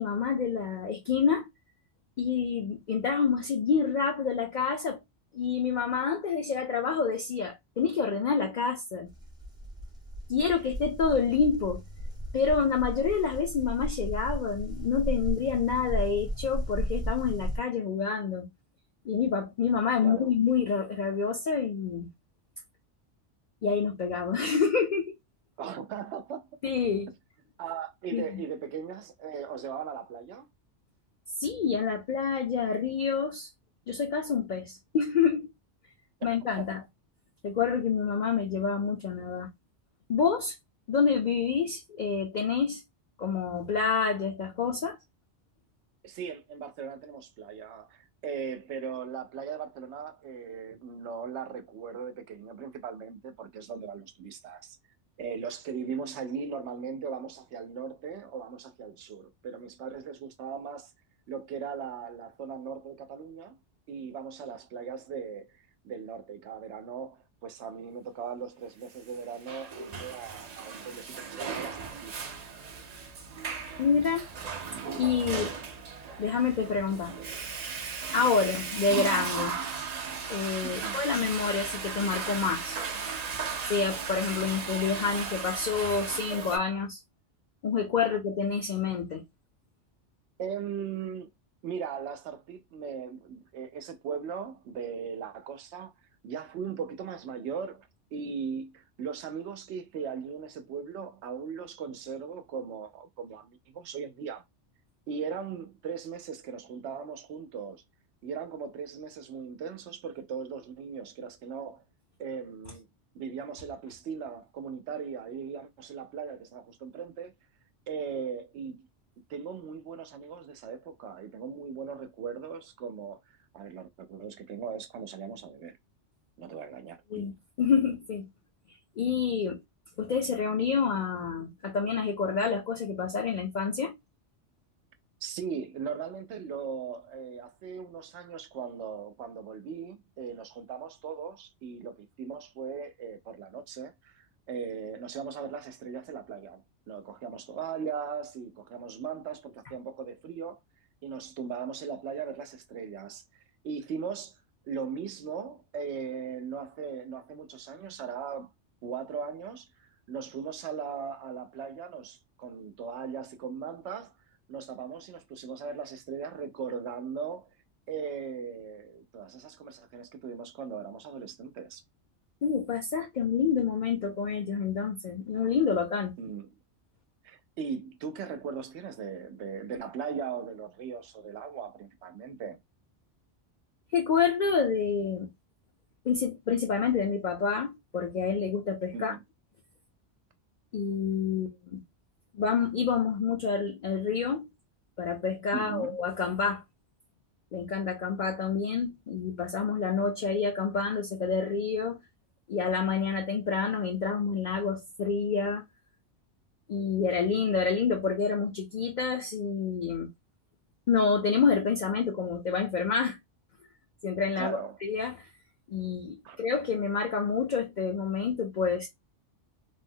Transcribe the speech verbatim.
mamá de la esquina y entrábamos así bien rápido a la casa y mi mamá antes de llegar al trabajo decía, tenés que ordenar la casa, quiero que esté todo limpio, pero la mayoría de las veces mi mamá llegaba, no tendría nada hecho porque estábamos en la calle jugando y mi, mi mamá es muy, muy rabiosa y, y ahí nos pegaba. Sí. Uh, ¿y, de, ¿Y de pequeñas eh, os llevaban a la playa? Sí, a la playa, a ríos. Yo soy casi un pez. Me encanta. Recuerdo que mi mamá me llevaba mucho a nadar. ¿Vos, dónde vivís, eh, tenés como playa, estas cosas? Sí, en, en Barcelona tenemos playa. Eh, pero la playa de Barcelona eh, no la recuerdo de pequeño principalmente porque es donde van los turistas. Eh, los que vivimos allí normalmente o vamos hacia el norte o vamos hacia el sur, pero a mis padres les gustaba más lo que era la, la zona norte de Cataluña y vamos a las playas de, del norte y cada verano pues a mí me tocaban los tres meses de verano irme a, a un pueblo. Mira, y déjame te preguntar, ahora de grande, eh, ¿cuál es la memoria así que te marcó más? Sea, por ejemplo, en estos diez años que pasó, cinco años, un recuerdo que tenés en mente. Um, mira, Lastartit, me, ese pueblo de la costa, ya fui un poquito más mayor y los amigos que hice allí en ese pueblo aún los conservo como, como amigos hoy en día. Y eran tres meses que nos juntábamos juntos y eran como tres meses muy intensos porque todos los niños, quieras que no, eh, vivíamos en la piscina comunitaria y vivíamos en la playa que estaba justo enfrente eh, y tengo muy buenos amigos de esa época y tengo muy buenos recuerdos como, a ver, los recuerdos que tengo es cuando salíamos a beber, no te voy a engañar. Sí. Sí. Y ustedes se reunieron a, a también a recordar las cosas que pasaron en la infancia. Sí, normalmente lo, eh, hace unos años cuando, cuando volví eh, nos juntamos todos y lo que hicimos fue eh, por la noche eh, nos íbamos a ver las estrellas en la playa. Nos cogíamos toallas y cogíamos mantas porque hacía un poco de frío y nos tumbábamos en la playa a ver las estrellas. Y hicimos lo mismo eh, no, hace, no hace muchos años, hará cuatro años, nos fuimos a la, a la playa nos, con toallas y con mantas. Nos tapamos y nos pusimos a ver las estrellas recordando eh, todas esas conversaciones que tuvimos cuando éramos adolescentes. Uh, pasaste un lindo momento con ellos entonces, un lindo local. Mm. ¿Y tú qué recuerdos tienes de, de, de la playa o de los ríos o del agua principalmente? Recuerdo de, principalmente de mi papá, porque a él le gusta pescar. Mm. Y Vamos, íbamos mucho al, al río para pescar uh-huh. o acampar. Le encanta acampar también y pasamos la noche ahí acampando cerca del río y a la mañana temprano entrábamos en el agua fría y era lindo, era lindo porque éramos chiquitas y no teníamos el pensamiento como te va a enfermar si entras en el claro. agua fría y creo que me marca mucho este momento pues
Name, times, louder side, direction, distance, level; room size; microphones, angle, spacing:
voice 1, 0.0-1.5 2.2-5.0 5.3-9.1 10.3-11.8 12.3-18.5 19.1-22.1 23.6-25.1 26.6-27.1 28.1-28.4 31.4-33.5 33.9-35.5 36.2-36.8 37.4-39.5 40.1-40.5 40.9-42.8 43.2-45.0 73.8-74.3 75.0-75.5 76.2-77.1 78.1-79.6 80.3-82.8 83.7-87.0 87.6-89.2 127.1-127.3 127.6-128.3 129.0-129.6 130.0-133.9 172.4-176.1 183.9-185.3 186.1-189.1 190.7-191.8 192.4-194.5 195.0-196.6 197.5-202.0 202.5-205.6 206.7-210.1 210.9-213.2 214.0-215.3 215.7-218.9, left 6 dB, 55° left, 0.5 m, -28 dB
sound 1, 9.1-17.6, equal, 5° right, 0.6 m, -35 dB
voice 2, 25.6-26.5 27.6-30.5 36.2-36.7 46.0-54.8 55.2-60.9 61.3-63.6 63.9-72.1 80.6-81.0 88.0-88.2 90.4-91.3 91.6-95.9 96.2-104.4 105.1-107.8 108.2-111.8 112.2-112.9 113.1-117.3 117.9-118.9 119.3-123.2 123.5-125.8 126.4-127.3 135.2-150.6 151.0-153.2 153.6-154.4 154.7-158.5 158.8-164.1 164.5-167.5 167.9-171.8 176.2-176.6 177.2-182.6 188.9-189.2 195.5-196.0 214.4-214.8 216.2-216.4, right 6 dB, 75° right, 0.8 m, -38 dB
Water / Toilet flush, 69.1-86.6, right 5 dB, 50° right, 0.5 m, -36 dB
3.3 x 2.0 x 2.6 m
omnidirectional pair, 1.2 m